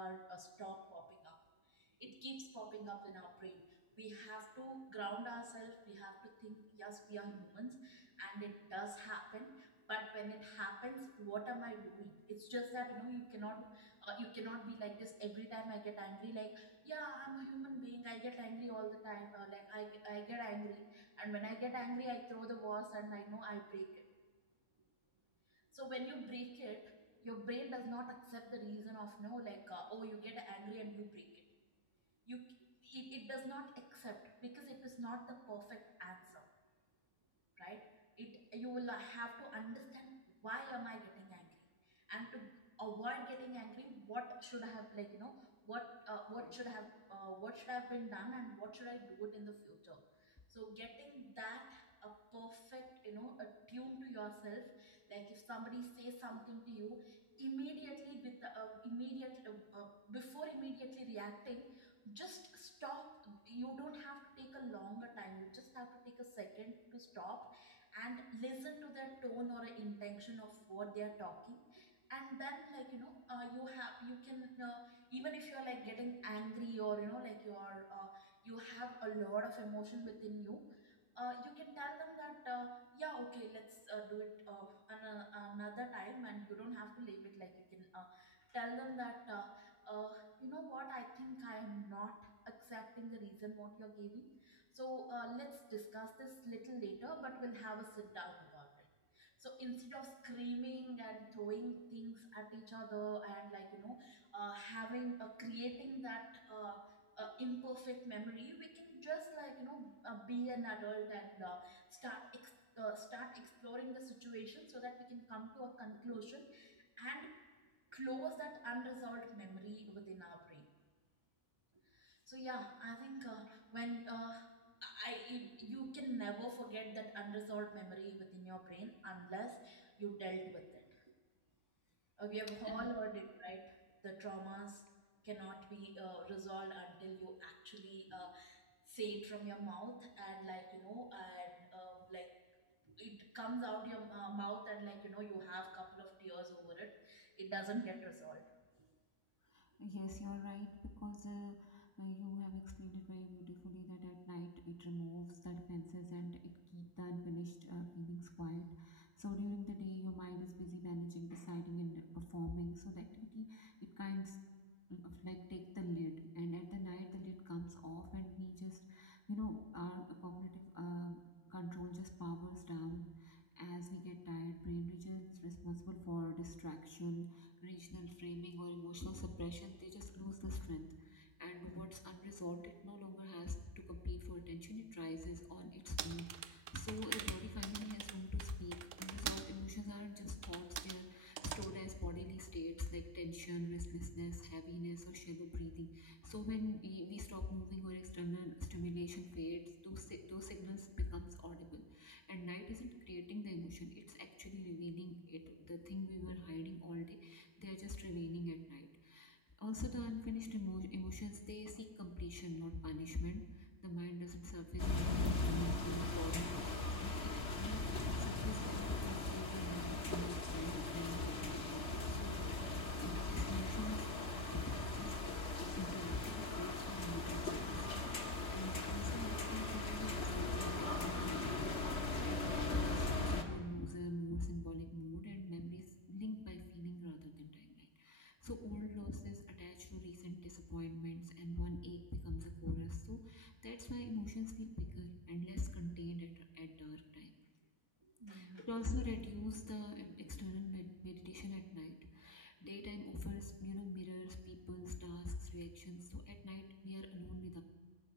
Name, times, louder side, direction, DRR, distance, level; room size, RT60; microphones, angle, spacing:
voice 1, 0.0-1.4 1.7-24.0 25.7-26.9 27.2-31.4 32.3-32.4 32.8-36.5 37.6-37.9 38.2-40.1 40.4-41.5 41.9-42.5 42.8-98.9 99.1-117.3 117.9-120.6 121.9-124.5 124.8-131.0 132.2-133.8 134.0-134.8 135.2-142.3 143.0-148.5 209.9-210.1 238.7-238.8 248.0-248.7, right 2 dB, 25° right, 3 dB, 0.7 m, -47 dB
voice 2, 149.5-164.4 164.9-171.2 171.5-224.1 224.5-225.4 225.7-247.3 248.3-257.6, left 1 dB, 15° left, 4 dB, 1.2 m, -45 dB
sound 1, 186.0-189.5 190.4-191.0 191.4-191.7, right 10 dB, 65° right, 0.9 m, -45 dB
sound 2, 214.8-233.4, left 2 dB, 50° left, 1.6 m, -39 dB
21.0 x 7.1 x 9.7 m, 1.4 s
omnidirectional pair, 1.5 m